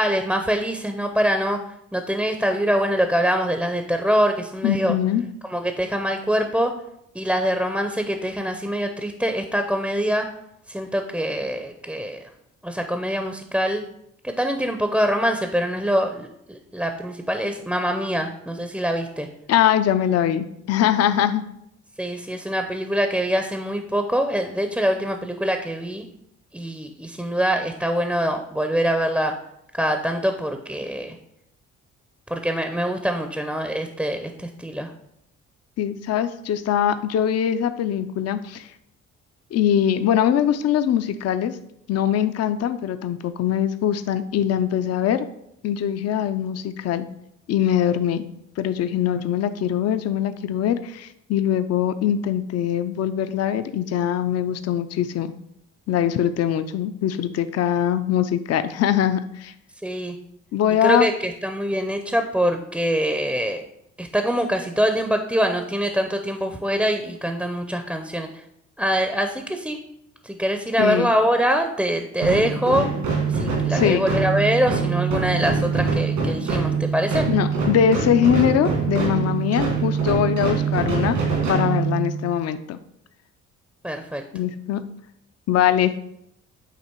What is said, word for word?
más felices, ¿no? Para no, no tener esta vibra, bueno, lo que hablábamos de las de terror, que son medio uh-huh. como que te dejan mal cuerpo, y las de romance que te dejan así medio triste. Esta comedia, siento que, que o sea, comedia musical, que también tiene un poco de romance, pero no es lo, la principal, es Mamma Mía, no sé si la viste. Ah, yo me la vi. Sí, sí, es una película que vi hace muy poco, de hecho la última película que vi, y, y sin duda está bueno volver a verla cada tanto porque, porque me, me gusta mucho, ¿no? Este, este estilo. Sí, sabes, yo estaba, yo vi esa película y bueno, a mí me gustan los musicales, no me encantan, pero tampoco me disgustan, y la empecé a ver y yo dije, ay, musical, y me dormí, pero yo dije, no, yo me la quiero ver, yo me la quiero ver, y luego intenté volverla a ver y ya me gustó muchísimo, la disfruté mucho, disfruté cada musical. Sí, Voy y creo a... que, que está muy bien hecha porque está como casi todo el tiempo activa, no tiene tanto tiempo fuera y, y cantan muchas canciones. Ah, Así que sí, si querés ir a verla Sí, ahora, te, te dejo, si la querés sí. volver a ver o si no alguna de las otras que, que dijimos, ¿te parece? No, de ese género, de Mamma Mía, justo voy a ir a buscar una para verla en este momento. Perfecto. ¿Listo? Vale,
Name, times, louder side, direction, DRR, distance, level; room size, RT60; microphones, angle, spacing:
voice 1, 0.0-1.6 1.9-4.9 5.4-6.7 7.1-10.3 10.7-12.2 12.6-13.8 14.2-19.3 22.0-26.1 26.5-29.3 29.7-31.2 32.3-34.9 59.8-60.2 60.8-63.6 64.0-68.3 68.8-69.8 70.2-72.9 73.3-77.3 83.8-84.2, equal, 5° right, 6 dB, 0.5 m, -24 dB
voice 2, 4.6-5.2 19.5-21.4 35.8-38.7 39.5-41.6 41.9-45.3 45.6-47.1 47.5-48.2 48.6-55.3 55.9-59.5 60.5-61.1 70.8-71.1 73.7-74.0 77.3-81.2 81.5-82.8 84.3-84.8 85.5-86.0, left 9 dB, 55° left, 11 dB, 0.5 m, -22 dB
sound 1, 72.2-82.4, right 5 dB, 85° right, 2.4 m, -24 dB
8.4 x 3.0 x 4.4 m, 0.77 s
cardioid pair, 90°, 30 cm